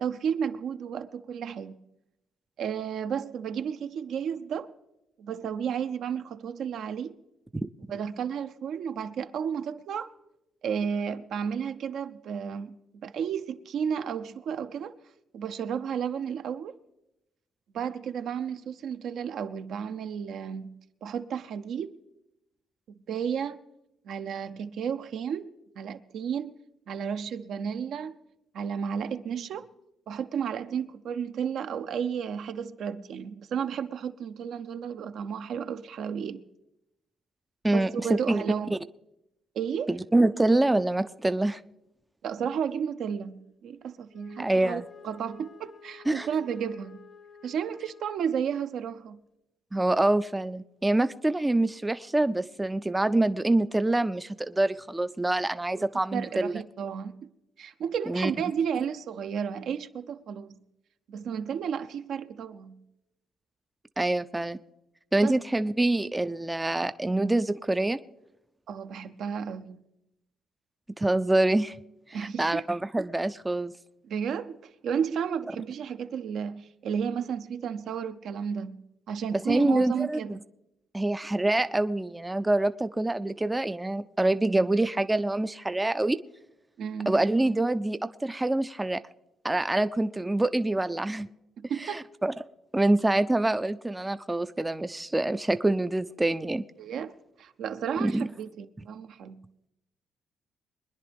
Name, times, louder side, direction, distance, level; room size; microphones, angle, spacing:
voice 1, 0.0-1.8 2.6-4.7 5.2-7.2 7.9-10.1 10.6-12.7 13.0-15.0 15.3-16.8 17.7-22.0 23.1-23.6 24.0-25.5 25.8-26.5 26.9-28.2 28.5-29.7 30.1-36.4 37.7-38.8 39.5-39.9 42.2-47.0 47.4-49.2 56.1-57.3 57.6-60.6 61.1-62.8 65.2-65.4 68.7-69.8 72.1-72.7 74.0-74.6 74.8-80.4 86.8-87.2 91.7-92.0 96.8-97.1 97.4-99.5, right 7 dB, 70° right, 0.6 m, -32 dB
voice 2, 37.6-38.4 38.7-38.8 39.9-41.6 44.4-44.8 46.1-46.3 49.7-56.6 58.1-58.3 64.0-64.6 65.1-68.0 71.0-71.8 72.2-73.7 79.3-80.4 80.9-86.2 87.1-89.0 89.4-91.3 91.9-92.3 92.7-96.6 98.0-98.3, right 2 dB, 15° right, 0.4 m, -26 dB
Wind instrument woodwind instrument, 44.1-48.7, left 6 dB, 40° left, 0.8 m, -52 dB
23.0 x 10.5 x 3.4 m
cardioid pair, 90°, 0 cm